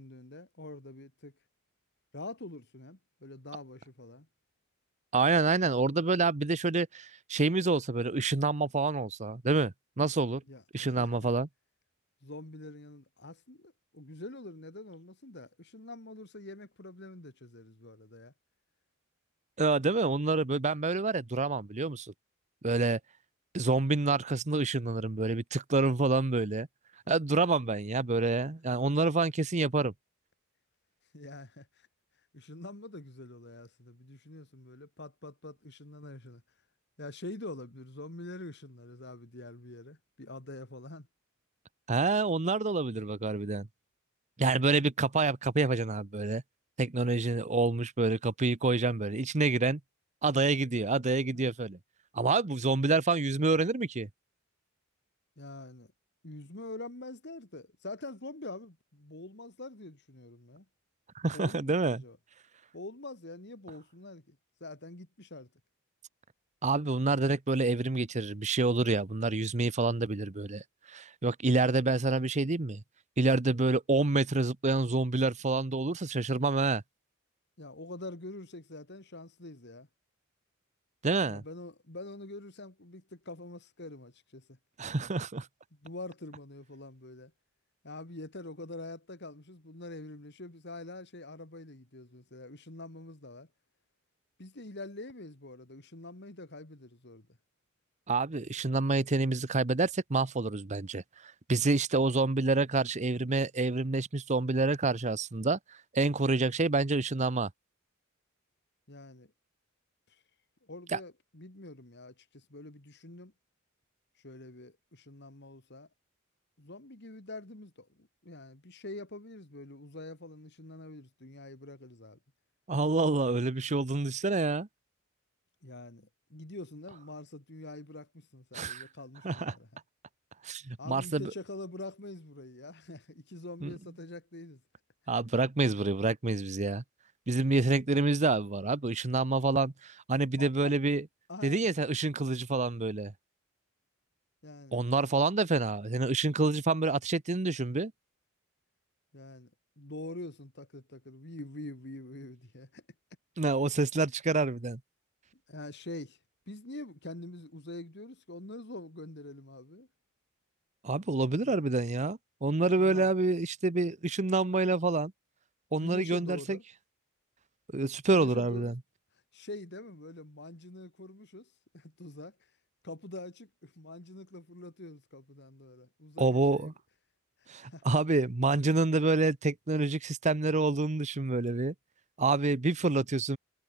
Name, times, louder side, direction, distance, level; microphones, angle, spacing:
voice 1, 0.0-1.3 2.1-4.3 10.5-11.3 12.2-18.3 31.1-31.9 32.3-36.4 37.0-41.1 55.4-55.9 56.2-60.7 61.3-62.2 62.7-65.5 77.6-79.9 81.3-84.6 85.7-87.3 87.8-93.5 94.4-97.3 108.9-109.3 110.1-110.2 110.6-113.3 114.2-115.9 116.6-122.2 125.6-129.8 130.8-134.6 140.4-140.7 141.3-141.6 144.4-144.8 149.1-149.5 149.8-152.8 155.5-156.2 156.5-159.9 161.4-161.5 162.6-163.1 165.8-166.6 168.1-168.8 169.3-172.4 172.8-176.7 177.6-178.0, left 2 dB, 55° left, 2.7 m, -45 dB
voice 2, 5.1-10.4 10.7-11.5 19.6-22.1 22.6-23.0 23.5-26.7 27.1-29.9 41.9-43.7 44.4-46.4 46.8-49.8 50.2-51.8 52.1-54.1 61.1-62.0 66.6-72.8 73.2-76.8 81.0-81.4 84.8-85.5 98.1-101.0 101.5-105.6 105.9-107.5 110.9-111.0 122.7-124.7 128.5-128.9 129.2-129.5 130.4-131.2 133.6-133.7 135.1-136.8 137.3-141.0 141.4-143.1 144.7-147.9 153.4-154.8 160.8-165.1 165.7-166.6 167.7-168.7 176.2-176.7 177.5-181.7 182.2-183.4, right 3 dB, 35° right, 0.8 m, -28 dB
head